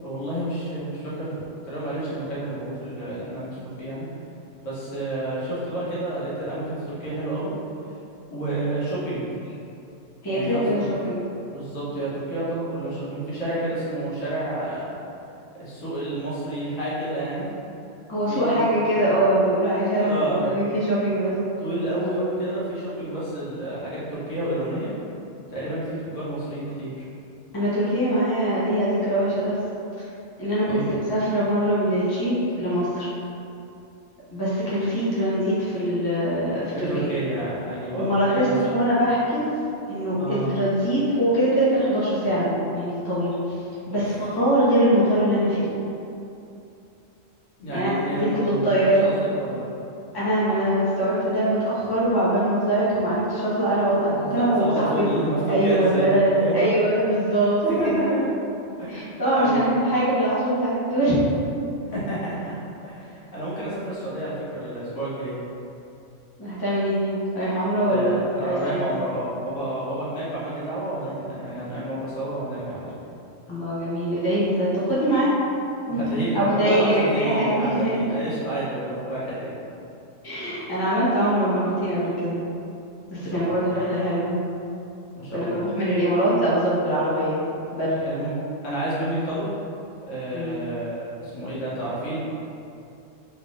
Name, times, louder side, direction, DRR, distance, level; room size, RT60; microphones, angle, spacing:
voice 1, 0.0-4.0 4.6-7.5 8.3-9.3 10.3-10.9 11.5-15.0 15.6-17.5 18.3-18.6 19.9-20.5 21.6-24.9 25.5-27.0 30.7-30.8 36.7-38.6 40.2-40.5 43.9-44.0 47.6-49.7 54.1-56.8 57.6-58.3 58.8-59.6 61.8-62.5 62.8-65.3 67.8-73.0 75.9-79.5 83.2-83.7 85.1-85.7 88.0-88.3 88.6-89.5 90.1-92.2, right 1 dB, 85° left, -10 dB, 1.5 m, -29 dB
voice 2, 10.2-11.2 18.1-21.3 27.5-29.6 30.4-33.1 34.3-37.2 37.9-39.5 39.9-43.6 43.9-45.7 47.7-49.1 50.1-55.1 55.5-58.2 58.9-61.6 66.4-68.8 73.5-75.3 75.9-78.2 80.2-82.4 83.1-84.4 85.3-87.4 87.7-88.0 90.3-90.5, right 1 dB, 20° left, -10 dB, 0.9 m, -23 dB
3.6 x 3.3 x 2.5 m, 2.7 s
omnidirectional pair, 1.3 m